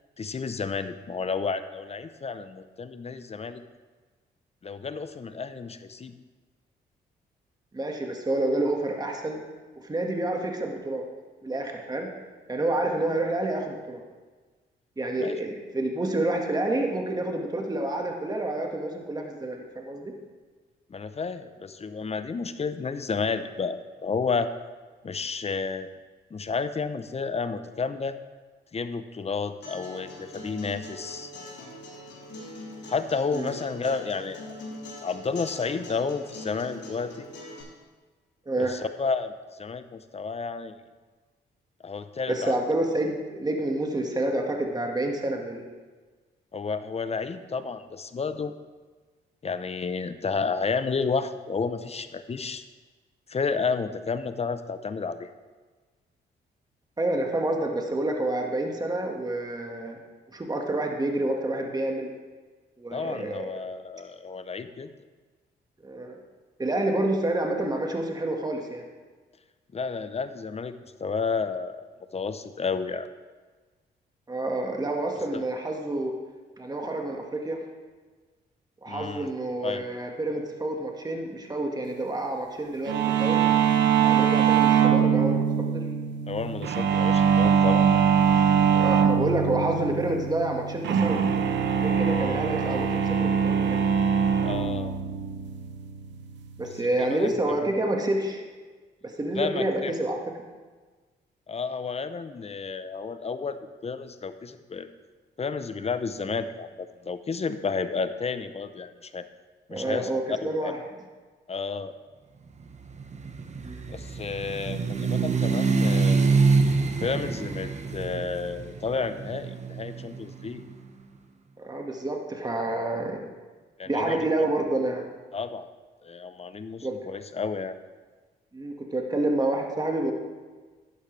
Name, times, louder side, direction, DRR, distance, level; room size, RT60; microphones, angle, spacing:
voice 1, 0.2-3.6 4.6-6.1 15.2-15.3 20.9-24.5 25.0-25.9 26.3-28.2 28.7-31.3 32.9-34.4 35.0-37.3 38.6-40.7 41.8-42.6 46.5-48.5 49.4-52.6 53.3-55.3 62.9-64.9 69.7-70.7 71.0-71.9 72.1-73.1 75.3-75.4 78.9-79.3 79.6-79.9 86.3-87.9 94.4-94.9 96.6-96.7 97.0-97.7 99.3-99.9 101.5-104.9 105.4-109.3 109.7-110.7 111.5-111.9 113.9-116.2 117.0-120.6 123.8-124.5 125.3-125.7 126.0-127.8, left 5 dB, 35° left, 11 dB, 0.7 m, -31 dB
voice 2, 7.7-9.4 9.9-11.0 11.4-12.1 12.5-14.0 15.0-20.1 33.3-33.5 38.5-38.8 42.3-45.6 57.0-60.0 60.3-62.1 62.8-63.5 65.8-66.2 66.6-68.8 74.3-76.1 76.6-77.6 78.8-82.9 83.2-83.5 84.0-85.8 88.7-91.2 91.8-93.8 96.6-98.4 99.0-100.2 109.7-110.8 113.6-113.8 121.6-123.3 123.9-125.1 126.8-126.9 128.5-130.1, right 1 dB, 20° right, 2 dB, 1.6 m, -28 dB
Acoustic guitar, 29.6-37.6, left 1 dB, 75° left, 3.5 m, -42 dB
sound 1, 82.9-97.3, right 7 dB, 85° right, 0.8 m, -23 dB
sound 2, 112.7-120.7, right 4 dB, 40° right, 1.0 m, -26 dB
11.5 x 9.8 x 3.3 m, 1.4 s
cardioid pair, 65°, 18 cm